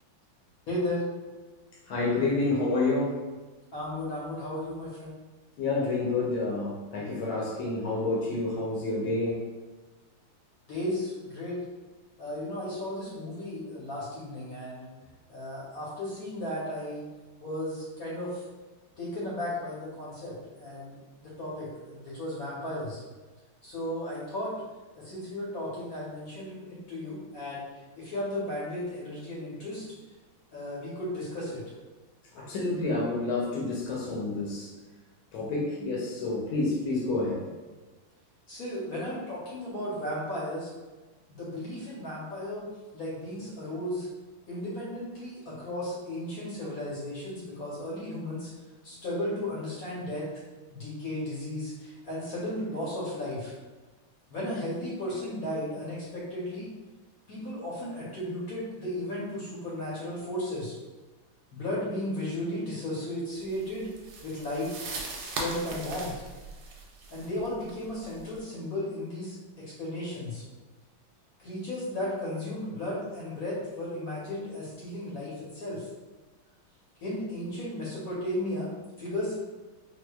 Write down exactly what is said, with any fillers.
Hey there. Hi, good evening. How are you? I'm good. I'm good. How are you, my friend? Yeah, doing good. Uh, thank you for asking. How about you? How's your day? Days great. Uh, you know, I saw this movie uh, last evening, and uh, after seeing that, I was kind of taken aback by the concept and the topic, which was vampires. So I thought, uh, since we were talking, I'll mention it to you, and if you have the bandwidth, energy, and interest, uh, we could discuss it. Absolutely. I would love to discuss on this topic. Yes, so please, please go ahead. So when I'm talking about vampires, the belief in vampire like beings arose independently across ancient civilizations because early humans struggled to understand death, decay, disease, and sudden loss of life. When a healthy person died unexpectedly, people often attributed the event to supernatural forces. Blood being visually dissociated with light, strength, and warmth, and they all became a central symbol in these explanations. Creatures that consumed blood and breath were imagined as stealing life itself. In ancient Mesopotamia, figures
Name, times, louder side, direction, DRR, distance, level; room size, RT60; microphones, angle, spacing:
voice 1, 0.7-1.0 3.7-5.2 10.7-11.6 12.2-14.9 15.3-17.0 17.4-18.4 19.0-23.0 23.6-24.5 25.0-27.6 28.0-29.8 30.5-31.6 38.5-40.7 41.3-42.7 42.9-44.1 44.5-48.5 48.8-50.3 50.7-53.5 54.3-56.7 57.3-60.7 61.5-63.9 64.2-64.8 65.2-66.1 67.1-70.4 71.4-75.9 77.0-78.7 79.0-79.3, left 1 dB, 60° left, -7 dB, 1.0 m, -35 dB
voice 2, 1.9-3.2 5.6-9.4 32.3-34.7 35.3-37.4, left 2 dB, 75° left, -3 dB, 1.4 m, -29 dB
sound 1, 63.5-68.4, right 3 dB, 85° right, 1.5 m, -39 dB
4.2 x 2.4 x 2.3 m, 1.2 s
omnidirectional pair, 2.3 m